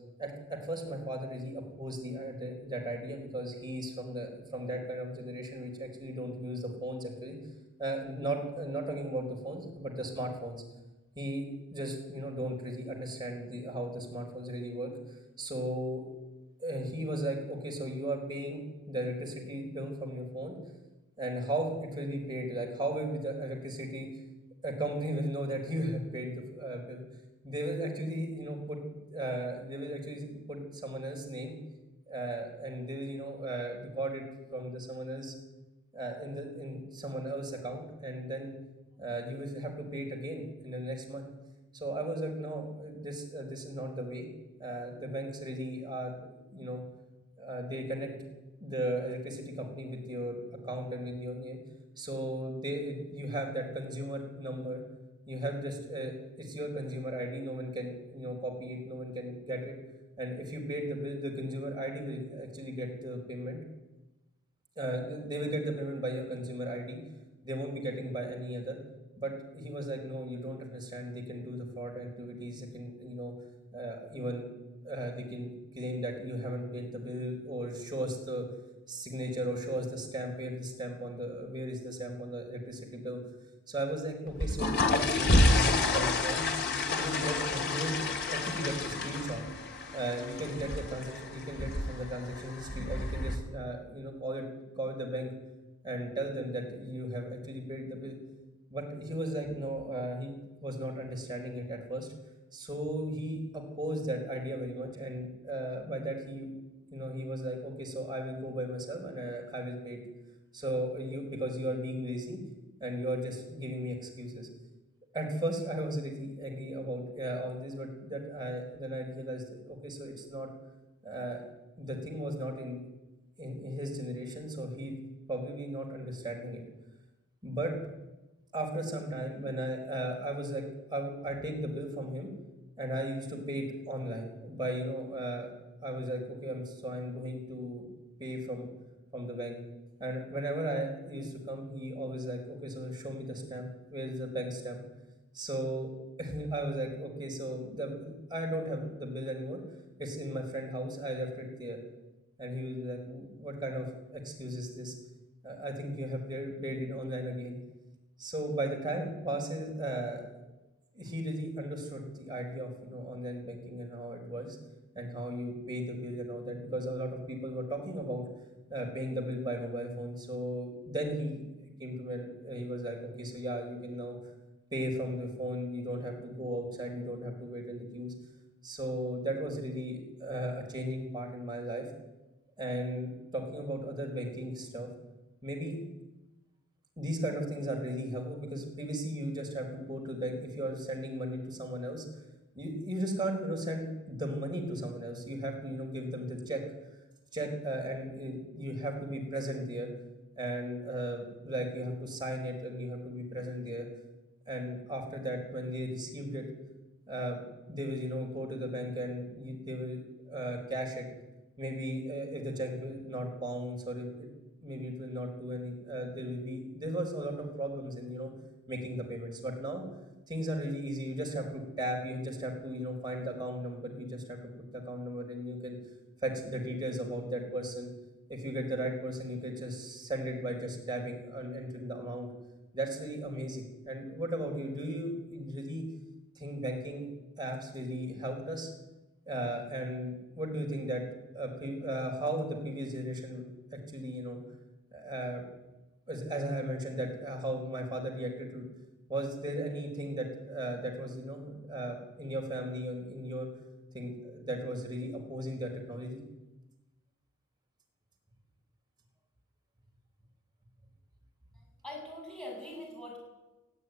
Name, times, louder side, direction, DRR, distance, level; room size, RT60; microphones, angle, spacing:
voice 1, 0.2-7.4 7.8-10.6 11.2-16.1 16.6-20.6 21.2-24.1 24.6-27.0 27.4-28.8 29.1-31.6 32.1-34.2 34.5-35.3 35.9-38.5 39.0-41.3 41.7-44.3 44.6-46.8 47.4-48.1 48.6-51.6 52.0-54.8 55.3-59.8 60.2-63.6 64.8-67.0 67.4-68.8 69.2-73.3 73.7-74.5 74.8-78.4 78.9-83.2 83.7-85.4 85.9-89.4 89.9-94.4 94.8-95.3 95.8-98.2 98.7-102.1 102.5-106.5 106.9-110.0 110.5-112.4 112.8-114.5 115.1-120.5 121.0-121.4 121.8-122.8 123.4-124.9 125.3-126.6 127.4-127.7 128.5-130.6 130.9-132.3 132.8-135.5 135.8-137.8 138.2-138.7 139.1-139.6 140.0-144.8 145.3-145.9 146.2-149.6 150.0-151.8 152.4-154.9 155.4-157.6 158.2-160.3 160.9-164.6 164.9-168.2 168.7-174.2 174.7-178.1 178.6-181.9 182.6-184.9 185.4-185.8 187.0-192.0 192.5-196.6 197.3-199.9 200.4-203.9 204.5-206.4 207.1-207.4 207.7-210.0 210.3-211.1 211.6-214.3 214.6-218.3 218.7-219.8 220.3-225.8 226.2-227.9 228.3-232.3 232.7-235.8 236.4-237.0 237.4-238.7 239.3-241.0 241.3-243.4 243.7-244.4 244.9-245.4 246.1-248.7 249.1-253.5 253.9-256.2, right 1 dB, 20° right, 1 dB, 4.3 m, -36 dB
sound 1, 84.3-93.3, left 2 dB, 50° left, 2.8 m, -29 dB
voice 2, 261.5-263.2, left 1 dB, 5° left, -2 dB, 7.7 m, -43 dB
19.5 x 14.5 x 9.5 m, 1.1 s
head